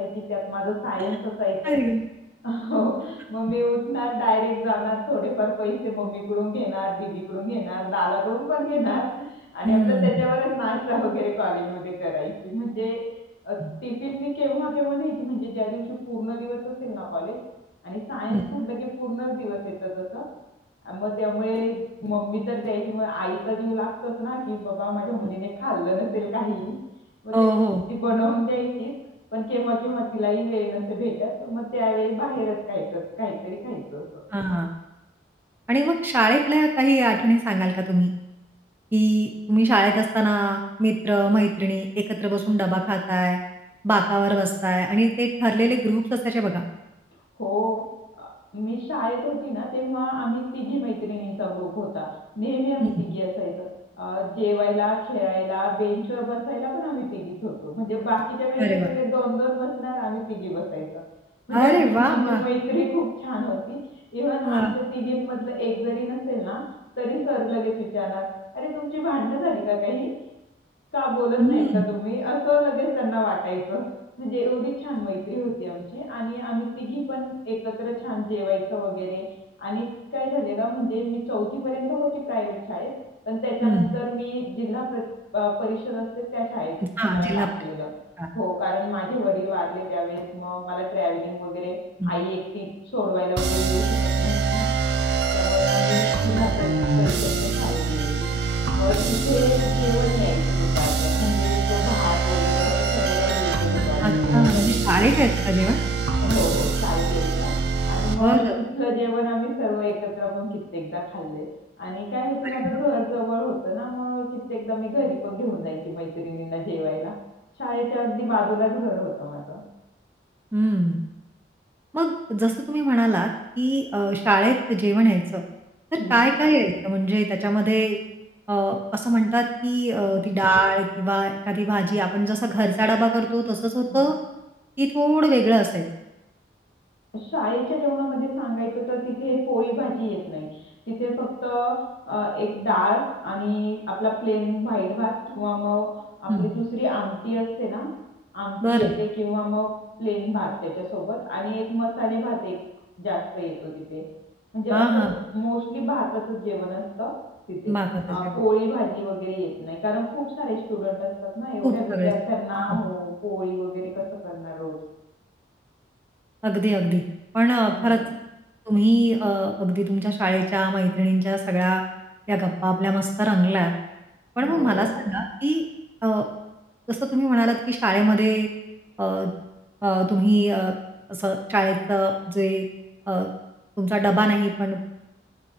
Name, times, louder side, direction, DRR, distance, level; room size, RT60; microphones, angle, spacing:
voice 1, 0.0-1.8 2.4-9.3 9.5-13.0 13.4-17.4 17.8-20.2 20.8-26.8 27.2-27.4 27.9-28.9 29.3-34.0 47.4-47.9 48.2-53.7 54.0-61.0 61.5-63.8 64.1-66.6 67.0-68.3 68.5-70.1 70.9-73.9 74.2-79.3 79.6-82.9 83.3-85.0 85.3-87.9 88.3-91.8 92.0-94.7 95.3-98.3 98.7-104.9 106.2-107.5 107.8-111.5 111.8-117.1 117.6-119.6 126.0-126.3 130.0-130.4 133.9-134.1 137.1-140.5 140.9-145.9 146.2-147.9 148.3-152.5 153.0-154.0 154.5-157.1 157.5-157.8 158.1-164.8 167.7-168.1 174.4-174.9, left 1 dB, 75° left, -3 dB, 2.0 m, -27 dB
voice 2, 1.6-2.0 9.6-10.1 13.6-13.7 18.3-18.4 27.3-27.8 34.3-34.7 35.7-38.1 38.9-43.4 43.8-46.6 52.8-52.9 58.6-58.9 61.5-62.4 64.4-64.7 71.4-71.8 83.6-83.9 87.0-87.5 88.2-88.3 92.0-92.1 104.0-105.8 108.2-108.6 112.4-112.5 120.5-121.0 121.9-123.3 123.6-125.4 125.9-128.0 128.5-134.1 134.8-135.9 146.3-146.5 148.6-148.9 154.7-155.1 157.7-158.2 161.6-162.1 162.7-162.8 166.4-167.0 167.3-168.0 168.7-171.8 172.3-173.7 174.4-175.6 176.0-176.3 176.9-178.5 179.0-179.3 179.8-180.7 181.2-182.6 183.1-183.3 183.8-184.8, right 1 dB, 10° right, 3 dB, 0.5 m, -22 dB
sound 1, 93.4-108.2, right 4 dB, 75° right, 0.5 m, -23 dB
10.5 x 6.6 x 3.3 m, 0.95 s
head